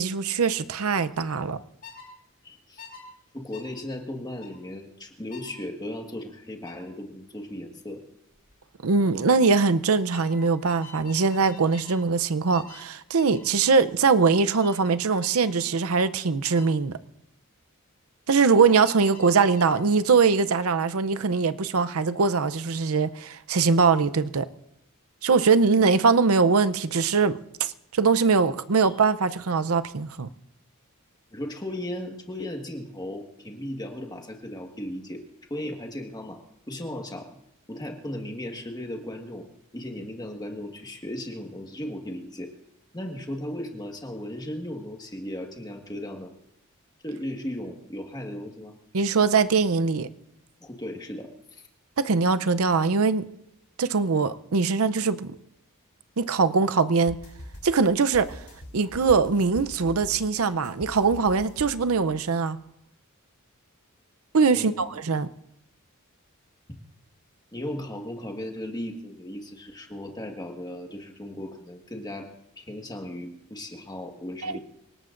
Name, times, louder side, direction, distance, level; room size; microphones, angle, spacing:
voice 1, 0.0-1.6 8.8-17.0 18.3-24.5 25.2-30.3 48.9-50.1 52.0-53.3 53.8-55.3 56.2-57.2 57.6-58.4 58.7-62.6 64.3-65.3 74.4-74.5, right 4 dB, 75° right, 0.6 m, -22 dB
Bicycle Horn, 1.8-2.1 2.8-3.0 3.5-3.7 4.4-4.6 5.3-5.5 6.6-6.9 8.3-8.6 8.8-9.2 10.1-12.0 12.5-12.9 13.2-13.5 14.3-14.8 15.2-15.5 16.4-16.7 18.6-19.8, left 5 dB, 45° left, 5.2 m, -47 dB
voice 2, 2.4-2.8 3.3-8.0 28.8-28.9 31.3-35.2 35.5-36.4 36.7-37.4 37.7-39.5 39.7-42.5 42.9-46.3 47.0-48.7 50.6-51.6 64.5-64.7 66.7-66.8 67.5-72.3 72.6-74.6, left 1 dB, 20° left, 1.6 m, -36 dB
sound 1, 57.0-62.2, equal, 75° left, 3.1 m, -43 dB
27.5 x 18.0 x 2.6 m
head